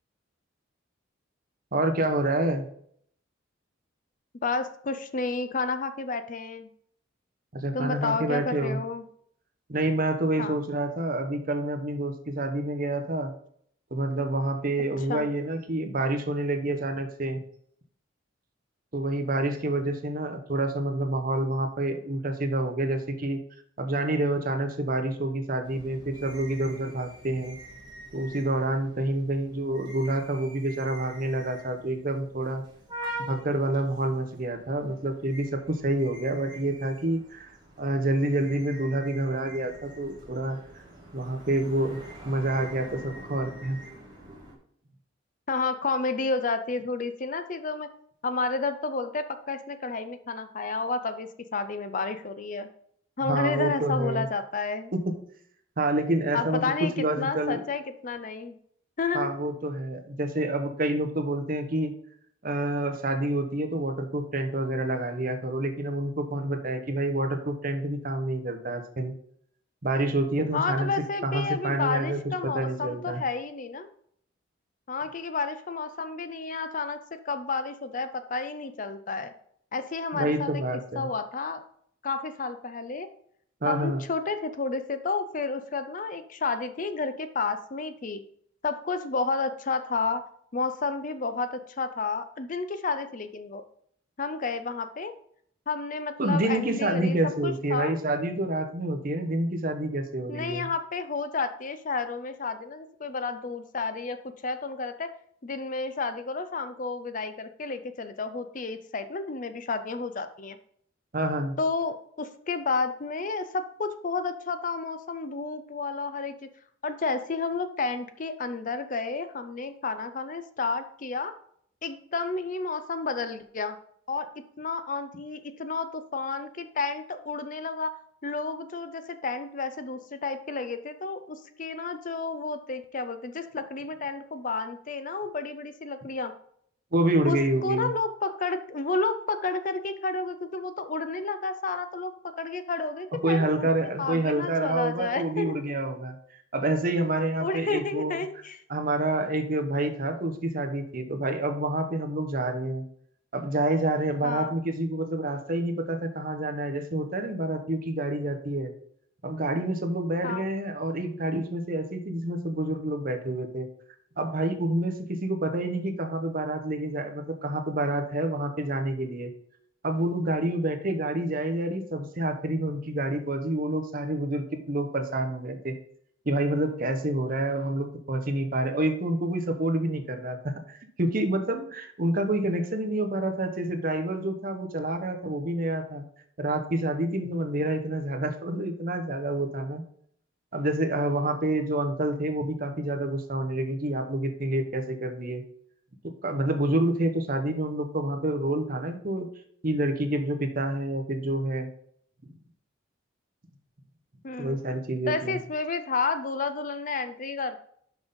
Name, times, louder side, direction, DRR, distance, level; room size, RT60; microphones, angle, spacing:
voice 1, 1.7-2.7 7.5-8.8 9.7-13.3 13.9-17.4 18.9-23.4 23.8-27.6 28.1-32.6 33.3-37.5 37.8-40.6 41.1-42.0 42.3-43.8 53.2-54.3 54.9-55.2 55.8-57.6 59.1-61.9 62.4-69.1 69.8-70.9 71.2-73.2 80.1-81.1 83.6-84.0 96.2-100.7 111.1-111.6 136.9-137.9 143.2-148.2 148.7-152.8 153.3-158.7 159.2-163.7 164.2-169.3 169.8-175.7 176.3-186.0 186.4-189.8 190.5-195.4 196.0-199.3 199.6-201.7 204.4-205.4, right 1 dB, 45° right, 6 dB, 1.0 m, -28 dB
voice 2, 4.4-6.7 7.7-9.0 10.4-10.6 15.1-15.3 45.5-47.9 48.2-52.7 53.2-54.9 56.3-58.6 59.0-59.3 70.5-73.9 74.9-77.0 77.3-79.3 79.7-80.6 81.0-81.6 82.0-83.1 83.6-88.2 88.6-90.2 90.5-93.6 94.2-95.1 95.7-98.0 100.3-104.2 104.4-105.1 105.4-110.6 111.6-116.3 116.8-121.3 121.8-123.8 124.1-124.3 124.6-127.9 128.2-136.3 137.2-143.7 144.0-145.6 147.4-148.6 154.2-154.5 160.2-160.4 204.2-204.6 205.1-207.6, left 4 dB, 45° left, 10 dB, 0.6 m, -31 dB
sound 1, 25.6-44.5, right 1 dB, 25° right, 1.9 m, -45 dB
6.2 x 5.5 x 5.1 m, 0.65 s
head